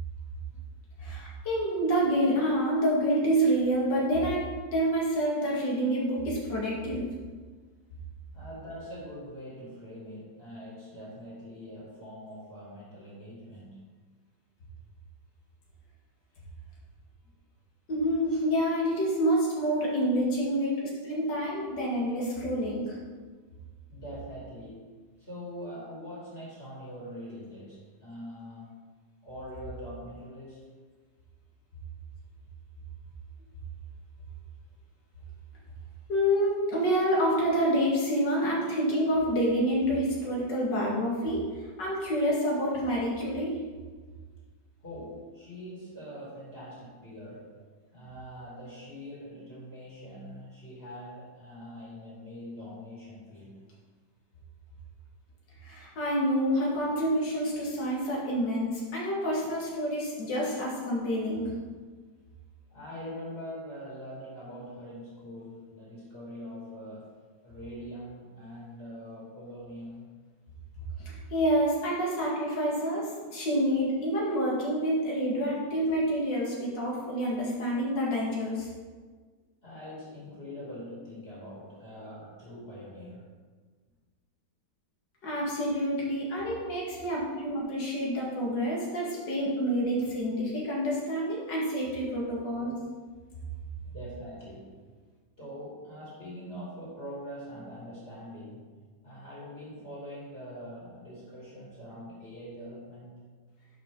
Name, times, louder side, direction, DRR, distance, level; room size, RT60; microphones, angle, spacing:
voice 1, 1.0-4.4 4.7-7.1 17.9-23.0 36.1-41.4 41.8-43.6 55.6-61.5 71.1-78.7 85.2-92.7, equal, 80° left, -4 dB, 2.6 m, -28 dB
voice 2, 8.3-13.9 23.9-28.8 29.2-30.7 44.8-47.5 47.9-53.6 62.7-67.1 67.4-70.1 79.6-83.3 93.8-94.8 95.4-98.7 99.0-103.2, equal, 35° left, -8 dB, 3.0 m, -43 dB
10.5 x 5.6 x 3.8 m, 1.5 s
omnidirectional pair, 1.9 m